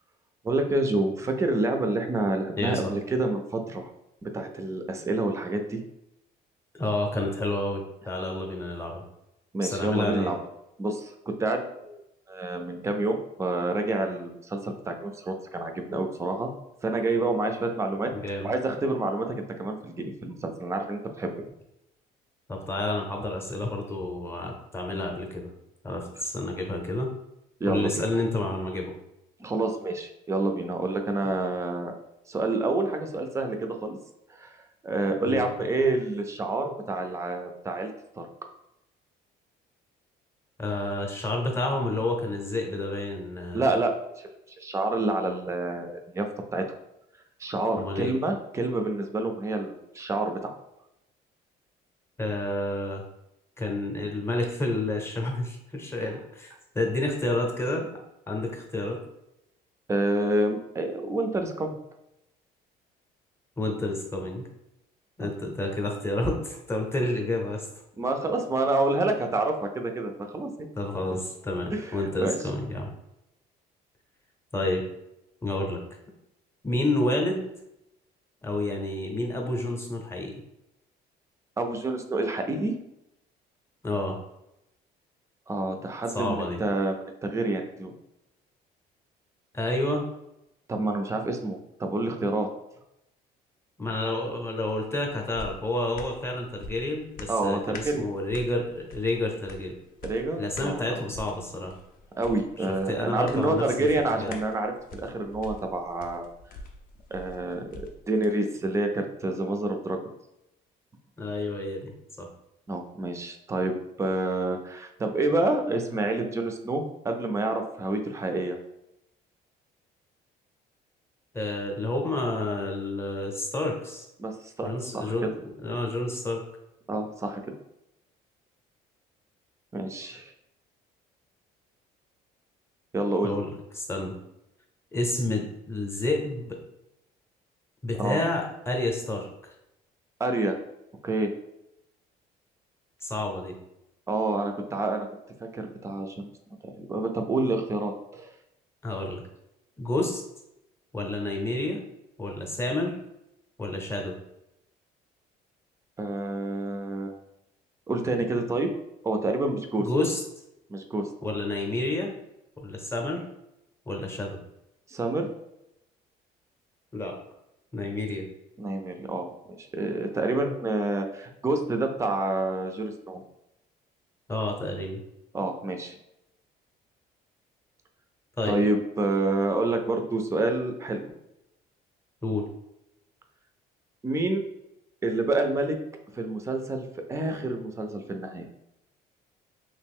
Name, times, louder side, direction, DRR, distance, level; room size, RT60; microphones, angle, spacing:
voice 1, 0.4-3.9 4.2-5.8 9.5-10.4 10.8-12.0 12.3-16.5 16.8-18.1 18.4-21.3 27.6-28.0 29.4-32.0 32.3-34.0 34.3-34.5 34.8-38.3 43.5-46.6 47.4-50.6 59.9-61.8 65.2-65.3 68.0-70.7 71.7-72.4 81.6-82.8 85.5-87.9 90.7-92.5 97.3-98.1 100.0-100.9 102.2-106.3 107.1-110.0 112.7-118.6 124.2-125.3 126.9-127.4 129.7-130.3 132.9-133.3 138.0-138.2 140.2-140.6 141.0-141.3 144.1-145.1 145.4-146.3 146.8-148.3 156.0-157.2 157.9-158.7 159.0-159.9 160.7-161.1 164.9-165.3 168.6-173.2 175.3-175.9 178.5-181.0 184.0-184.4 185.0-185.8 186.1-186.8 187.1-188.5, right 2 dB, 15° right, 5 dB, 0.4 m, -28 dB
voice 2, 2.6-2.9 6.7-9.0 9.6-10.3 18.0-18.5 22.5-25.5 25.8-27.1 27.7-28.9 35.3-35.5 40.6-43.7 47.8-48.1 52.2-53.0 53.6-57.9 58.3-59.0 63.6-64.4 65.2-67.7 70.8-72.9 74.5-74.9 75.4-75.8 76.6-77.5 78.4-80.4 83.8-84.2 86.1-86.6 89.5-90.1 93.8-99.7 100.4-101.8 102.6-103.9 104.2-104.3 111.2-112.3 121.3-124.1 124.6-125.3 125.6-126.4 133.2-134.2 134.9-136.6 137.8-139.3 143.0-143.5 148.8-149.2 149.8-150.2 150.9-151.8 152.2-153.0 153.6-154.1 159.8-160.2 161.2-162.1 162.6-163.3 163.9-164.3 166.9-167.2 167.7-168.3 174.3-175.0 178.4-178.6 182.2-182.4, left 2 dB, 15° left, 1 dB, 0.7 m, -29 dB
sound 1, 94.7-108.3 108.7-108.8, left 2 dB, 60° left, 0.5 m, -46 dB
3.0 x 2.5 x 3.5 m, 0.86 s
cardioid pair, 110°, 17 cm